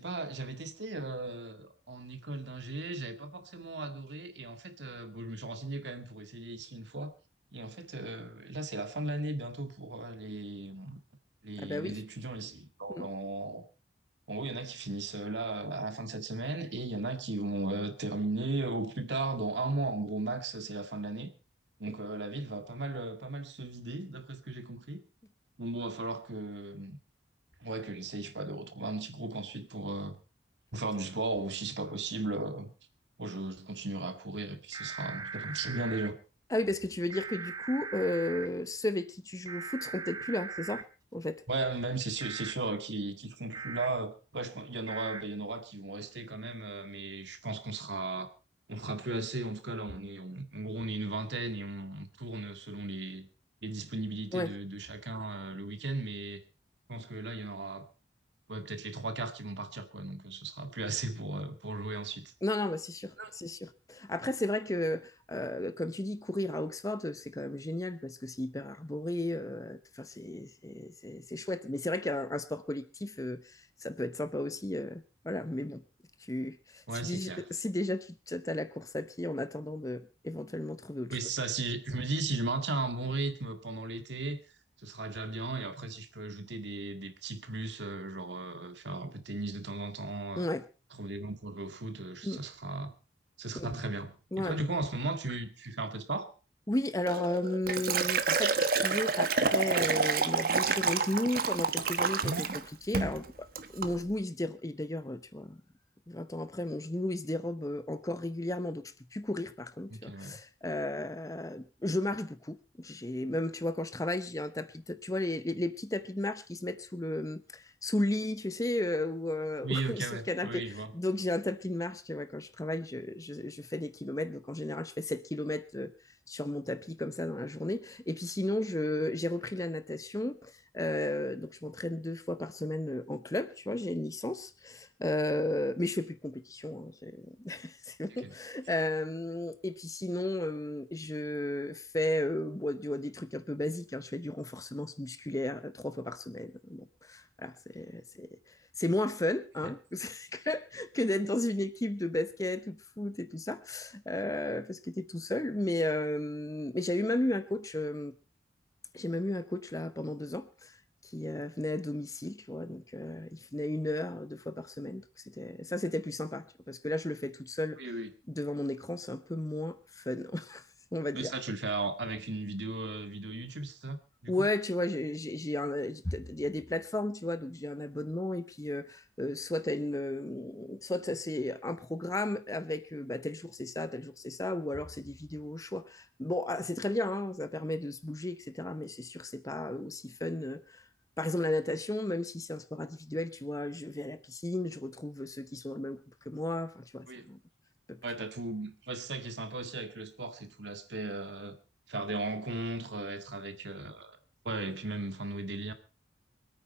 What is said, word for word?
Pas, j'avais testé euh, en école d'ingé, j'avais pas forcément adoré et en fait, euh, bon, je me suis renseigné quand même pour essayer ici une fois. Et en fait, euh, là c'est la fin de l'année bientôt pour euh, les, Ah bah les, les oui. étudiants ici. Mm. En, en gros, il y en a qui finissent euh, là à la fin de cette semaine et il y en a qui vont euh, terminer au plus tard dans un mois. En gros, max, c'est la fin de l'année. Donc euh, la ville va pas mal, euh, pas mal se vider, d'après ce que j'ai compris. Donc bon, il va falloir que, ouais, que j'essaye, je sais pas, de retrouver un petit groupe ensuite pour, euh, pour faire du sport ou si c'est pas possible, euh, bon, je, je continuerai à courir et puis ce sera tout à fait très bien déjà. Ah oui, parce que tu veux dire que du coup, euh, ceux avec qui tu joues au foot seront peut-être plus là, c'est ça, en fait? Ouais, même c'est sûr, c'est sûr qu'ils qu'ils seront plus là. Ouais, je pense- il y en aura, bah, il y en aura qui vont rester quand même, euh, mais je pense qu'on sera, on fera plus assez. En tout cas, là, on est, on- en gros, on est une vingtaine et on, on tourne selon les, les disponibilités Ouais. de, de chacun euh, le week-end. Mais je pense que là, il y en aura, ouais, peut-être les trois quarts qui vont partir, quoi. Donc, euh, ce sera plus assez pour, euh, pour jouer ensuite. Non, non, bah, c'est sûr, c'est sûr. Après, c'est vrai que, euh, comme tu dis, courir à Oxford, c'est quand même génial parce que c'est hyper arboré, euh, enfin, c'est c'est- c'est- c'est chouette. Mais c'est vrai qu'un un sport collectif, euh, ça peut être sympa aussi. Euh, voilà, mais bon, tu, si, Ouais, c'est déjà, clair. si déjà tu as la course à pied en attendant de éventuellement trouver autre Oui, c'est chose. ça. Si, je me dis, si je maintiens un bon rythme pendant l'été, ce sera déjà bien. Et après, si je peux ajouter des, des petits plus, euh, genre euh, faire un peu de tennis de temps en temps, euh, Ouais. trouver des gens pour jouer au foot, euh, ça Mm. sera, ça sera très bien. Et toi, Ouais. du coup, en ce moment, tu, tu fais un peu de sport? Oui, alors, euh, en fait, si tu veux, après euh, ma blessure au genou, pendant quelques années, ça a été compliqué. Alors, mon genou, il se dérobe, et d'ailleurs, euh, tu vois, vingt ans après, mon genou, il se dérobe euh, encore régulièrement, donc je peux plus courir, par contre, tu Ok, vois. ouais. Euh, je marche beaucoup. J'ai même, tu vois, quand je travaille, j'ai un tapis, de- tu vois, les, les- les petits tapis de marche qui se mettent sous le, sous le lit, tu sais, euh, ou, euh, Oui, ok, ou sous le ouais. Oui, canapé. oui, je vois. Donc, j'ai un tapis de marche, tu vois, quand je travaille, je, je- je fais des kilomètres. Donc, en général, je fais sept kilomètres euh, sur mon tapis, comme ça, dans la journée. Et puis, sinon, je, j'ai repris la natation. Euh, donc, je m'entraîne deux fois par semaine euh, en club, tu vois, j'ai une licence. Euh, mais je fais plus de compétition, hein, c'est c'est bon. Ok. Euh, et puis sinon, euh, je fais euh, bon, tu vois, des trucs un peu basiques, hein. Je fais du renforcement musculaire euh, trois fois par semaine. Bon, voilà, c'est c'est- c'est moins fun, hein, Ok. que, que d'être dans une équipe de basket ou de foot et tout ça, euh, parce que tu es tout seul. Mais, euh, mais j'ai même eu un coach, euh, j'ai même eu un coach là pendant deux ans qui euh, venait à domicile, tu vois, donc euh, il venait une heure, deux fois par semaine. Donc c'était, ça, c'était plus sympa, tu vois, parce que là, je le fais toute seule Oui, oui. devant mon écran, c'est un peu moins fun, on va Oui, dire. ça, tu le fais en- avec une vidéo, euh, vidéo YouTube, c'est ça, du coup? Ouais, tu vois, j'ai, j'ai, j'ai un- il y a des plateformes, tu vois, donc j'ai un abonnement et puis euh, euh, soit t'as une, euh, soit t'as- c'est un programme avec euh, bah, tel jour c'est ça, tel jour c'est ça, ou alors c'est des vidéos au choix. Bon, ah, c'est très bien, hein, ça permet de se bouger, et cetera. Mais c'est sûr, c'est pas aussi fun. euh, Par exemple, la natation, même si c'est un sport individuel, tu vois, je vais à la piscine, je retrouve ceux qui sont dans le même groupe que moi, enfin, tu vois, c'est Oui. un peu Ouais, plus. t'as tout. Ouais, c'est ça qui est sympa aussi avec le sport, c'est tout l'aspect euh, faire des rencontres, euh, être avec. euh, Ouais, et puis même, enfin, nouer des liens.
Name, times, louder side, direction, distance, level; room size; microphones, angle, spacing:
voice 1, 0.0-7.1 7.5-11.0 11.4-13.7 14.3-21.3 21.8-25.0 25.6-27.0 27.6-30.2 30.7-32.7 33.2-36.2 41.5-48.3 48.7-53.3 53.6-56.4 56.9-57.8 58.5-62.3 63.2-63.3 76.9-77.4 81.1-84.4 84.8-90.5 90.9-93.0 93.4-96.3 109.9-110.4 119.6-120.9 138.2-138.3 149.6-149.7 167.8-168.1 171.1-174.0 174.2-174.5 197.1-197.3 198.0-201.6 201.9-204.2 204.4-205.7, right 2 dB, 90° right, 1.9 m, -36 dB
voice 2, 11.6-12.0 12.9-13.1 36.5-40.8 41.1-41.4 54.3-54.5 62.4-75.8 76.2-81.2 90.4-90.6 92.2-92.4 93.6-93.7 94.3-94.6 96.7-105.6 106.1-125.9 126.3-158.1 158.9-160.8 161.0-167.8 168.3-170.7 170.9-171.3 174.3-190.8 191.2-197.4 197.9-198.0, left 1 dB, 20° left, 0.8 m, -34 dB
sound 1, 34.7-36.1 37.1-38.5 39.5-40.8 42.2-42.5 43.5-43.9 44.9-45.2, right 5 dB, 20° right, 0.9 m, -39 dB
Liquid, 97.1-102.6 102.9-103.2 103.6-103.9, right 4 dB, 55° right, 1.2 m, -29 dB
25.0 x 9.0 x 4.4 m
head